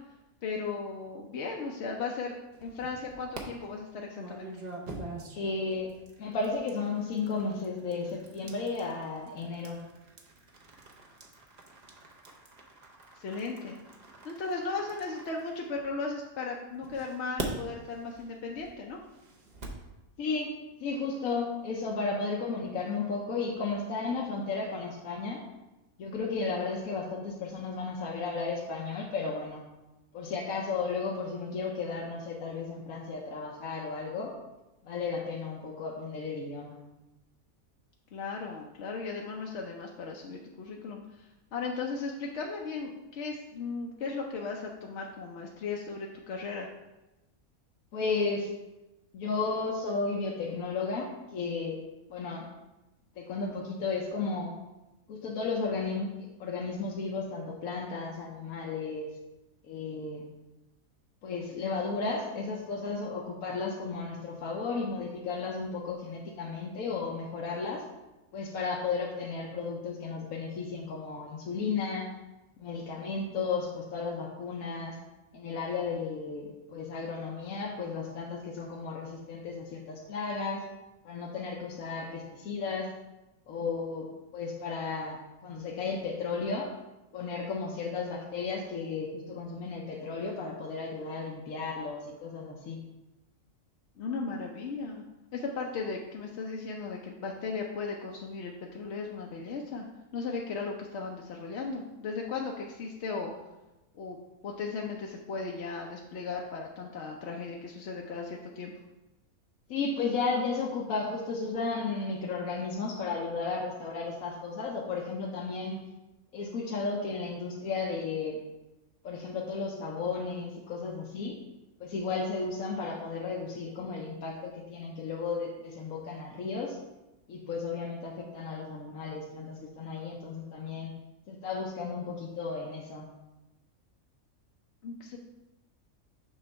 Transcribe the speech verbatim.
pero bien, o sea, va a ser en Francia, ¿cuánto tiempo vas a estar exactamente? Eh, me parece que son cinco meses de septiembre a enero. Excelente. Entonces no vas a necesitar mucho, pero lo haces para no quedar mal, poder estar más independiente, ¿no? Sí, sí, justo eso, para poder comunicarme un poco y como está en la frontera con España, yo creo que la verdad es que bastantes personas van a saber hablar español, pero bueno, por si acaso, o luego por si me quiero quedar, no sé, tal vez en Francia a trabajar o algo, vale la pena un poco aprender el idioma. Claro, claro, y además no está de más para subir tu currículum. Ahora, entonces, explícame bien, ¿qué es, mm, qué es lo que vas a tomar como maestría sobre tu carrera? Pues yo soy biotecnóloga, que, bueno, te cuento un poquito, es como justo todos los organi- organismos vivos, tanto plantas, animales, eh, pues levaduras, esas cosas ocuparlas como a nuestro favor y modificarlas un poco genéticamente o mejorarlas, pues para poder obtener productos que nos beneficien como insulina, medicamentos, pues todas las vacunas, en el área de pues agronomía, pues las plantas que son como resistentes a ciertas plagas, para no tener que usar pesticidas o pues para cuando se cae el petróleo, poner como ciertas bacterias que justo consumen el petróleo para poder ayudar a limpiarlos y cosas así. Una maravilla. Esta parte de que me estás diciendo de que bacteria puede consumir el petróleo es una belleza. No sabía que era lo que estaban desarrollando. ¿Desde cuándo que existe o, o potencialmente se puede ya desplegar para tanta tragedia que sucede cada cierto tiempo? Sí, pues ya, ya se ocupa, justo se usan microorganismos para ayudar a restaurar estas cosas. O por ejemplo también he escuchado que en la industria de, por ejemplo, todos los jabones y cosas así, pues igual se usan para poder reducir como el impacto que tienen, que luego de- desembocan a ríos y pues obviamente afectan a los animales, plantas que están ahí, entonces también se está buscando un poquito en eso. Ex-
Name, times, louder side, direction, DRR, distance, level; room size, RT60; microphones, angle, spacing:
voice 1, 0.4-2.3 2.6-4.6 13.1-13.8 14.2-19.0 38.1-46.7 94.0-95.0 95.3-99.9 100.1-103.3 103.9-108.7 134.8-135.2, left 4 dB, 60° left, 0 dB, 0.8 m, -36 dB
sound 1, 2.5-3.4 4.1-16.2 16.8-19.9, right 3 dB, 35° right, 0.8 m, -45 dB
voice 2, 5.3-5.9 6.2-9.8 20.2-20.5 20.8-25.4 26.0-29.6 30.1-34.3 34.8-36.8 47.9-48.5 49.1-51.8 52.1-52.5 53.2-54.5 55.1-56.1 56.4-59.1 59.6-60.2 61.2-67.8 68.3-72.1 72.6-74.9 75.3-80.6 81.0-82.9 83.5-84.1 84.3-85.2 85.4-86.7 87.1-92.8 109.7-115.8 116.3-118.4 119.0-121.4 121.8-126.8 127.3-130.9 131.3-133.1, left 4 dB, 75° left, -2 dB, 1.2 m, -34 dB
6.8 x 3.3 x 5.3 m, 1.0 s
omnidirectional pair, 1.5 m